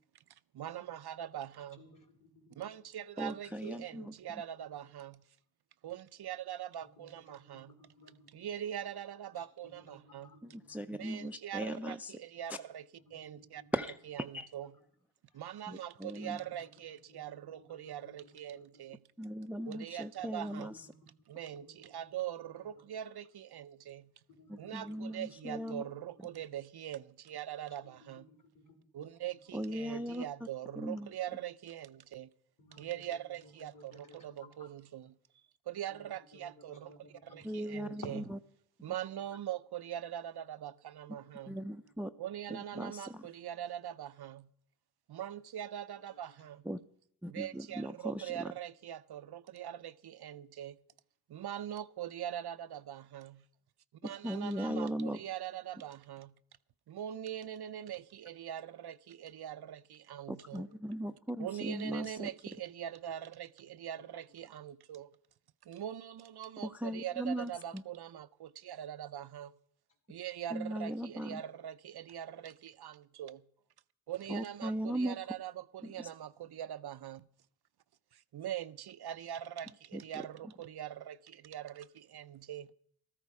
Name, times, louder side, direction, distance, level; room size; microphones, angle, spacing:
voice 1, 0.5-1.8 2.6-5.2 5.8-7.7 8.3-10.3 11.0-12.8 13.1-13.6 14.1-14.7 15.3-19.0 19.7-20.7 21.3-24.1 24.6-28.2 28.9-32.3 32.8-35.1 35.7-36.9 37.2-38.0 38.8-41.6 42.2-44.5 45.1-46.6 47.3-50.8 51.3-53.5 54.0-56.4 56.9-60.6 61.4-65.1 65.6-69.5 70.1-73.4 74.1-77.3 78.1-82.7, right 11 dB, 70° right, 0.6 m, -42 dB
voice 2, 1.7-2.6 3.4-4.3 4.7-4.8 6.8-8.4 9.3-10.8 13.1-13.7 15.3-15.4 16.1-18.7 20.2-22.1 22.4-22.7 24.3-26.4 27.7-29.1 29.5-29.9 32.6-34.7 35.9-37.4 38.0-38.1 39.0-39.4 39.8-39.9 41.2-41.5 41.8-41.9 46.1-46.5 47.7-47.8 60.5-60.8 63.9-64.1, left 2 dB, 50° left, 2.8 m, -58 dB
voice 3, 3.2-4.4 10.4-12.2 12.5-12.6 13.7-14.0 14.3-14.5 15.7-16.4 19.2-20.9 24.5-25.8 29.5-30.3 30.8-31.1 37.4-38.0 41.5-42.1 42.5-43.3 46.6-46.8 47.2-48.5 54.0-55.2 60.3-62.3 66.6-67.8 70.5-71.4 74.3-75.2 76.0-76.1 79.9-80.5, equal, 5° right, 0.5 m, -38 dB
14.0 x 13.5 x 4.8 m
cardioid pair, 65°, 40 cm